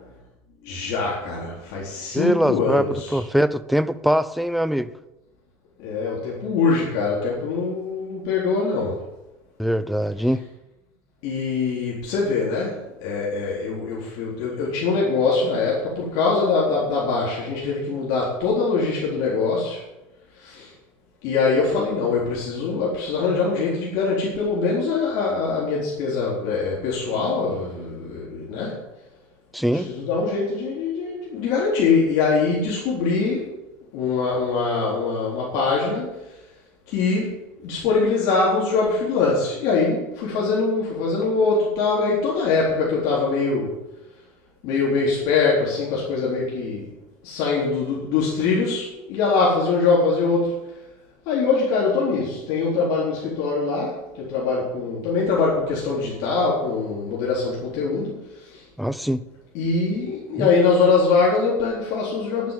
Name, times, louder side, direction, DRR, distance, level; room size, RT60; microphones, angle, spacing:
voice 1, 0.6-3.2 5.8-9.0 11.2-12.7 13.0-19.8 20.4-20.7 21.2-28.8 29.7-33.5 33.9-36.1 36.9-37.3 37.6-43.7 44.6-46.9 47.2-50.5 51.3-58.1 58.5-58.6 59.5-62.5, left 4 dB, 65° left, -5 dB, 4.0 m, -23 dB
voice 2, 2.1-4.9 9.6-10.5 29.5-29.9 58.8-59.2 60.4-60.5, equal, ahead, 13 dB, 0.5 m, -22 dB
11.0 x 9.3 x 7.6 m, 0.98 s
cardioid pair, 145°, 7 cm